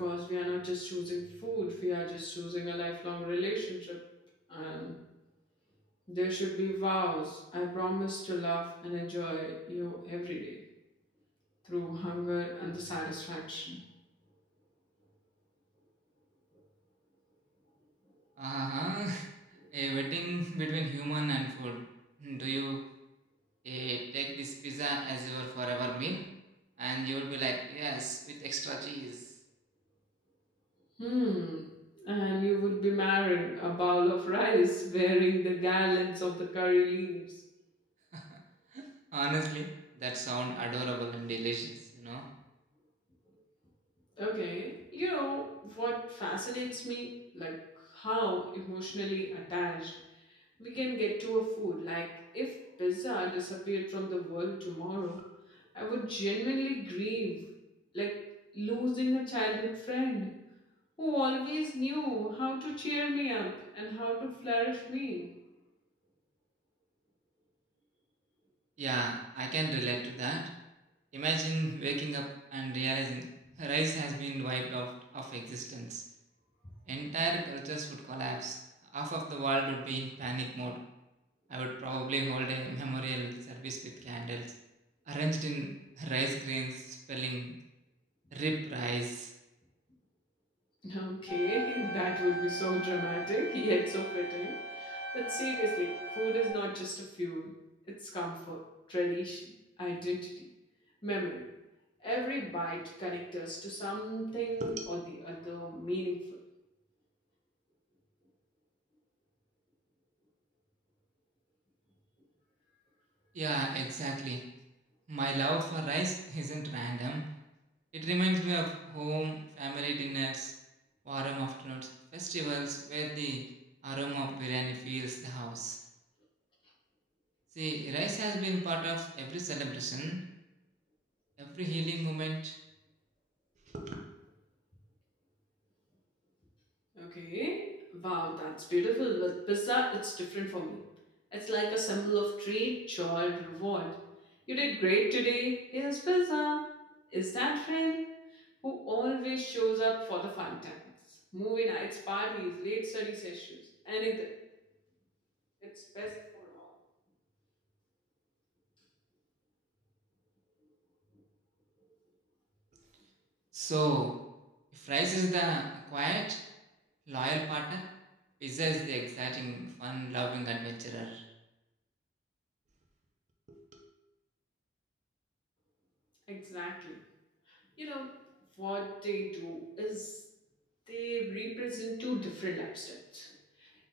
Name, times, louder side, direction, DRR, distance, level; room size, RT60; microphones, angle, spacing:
voice 1, 0.0-4.0 4.5-4.9 6.1-10.6 11.7-13.8 19.6-19.7 31.0-31.7 31.9-37.4 44.2-49.9 50.6-55.2 55.5-57.5 57.9-58.2 58.5-60.3 61.0-65.3 90.8-97.5 98.1-98.6 98.9-99.4 99.8-100.5 101.0-101.5 102.0-106.3 136.9-137.7 137.9-140.8 141.3-144.0 144.5-146.6 147.1-148.0 148.3-150.7 151.1-153.6 153.8-154.3 155.6-156.7 176.3-177.0 177.8-178.1 178.6-180.2 180.9-183.3 183.6-183.7, equal, 25° left, -4 dB, 0.8 m, -33 dB
voice 2, 18.4-19.3 19.7-21.8 22.2-22.8 23.6-26.3 26.8-29.3 38.1-38.4 38.7-39.7 40.0-42.3 68.8-70.5 71.1-73.3 73.6-76.0 76.9-78.6 78.9-80.8 81.5-84.5 85.1-87.5 88.3-89.3 104.6-104.7 113.3-114.4 115.1-117.3 117.9-120.5 121.1-123.4 123.8-125.8 127.6-130.2 131.4-132.6 133.7-133.9 163.5-164.1 164.7-166.4 167.1-167.9 168.4-171.2 173.5-173.8, right 2 dB, 40° right, 2 dB, 0.4 m, -34 dB
sound 1, 91.3-96.5, equal, 10° right, 0.8 m, -38 dB
4.0 x 3.6 x 2.6 m, 0.99 s
head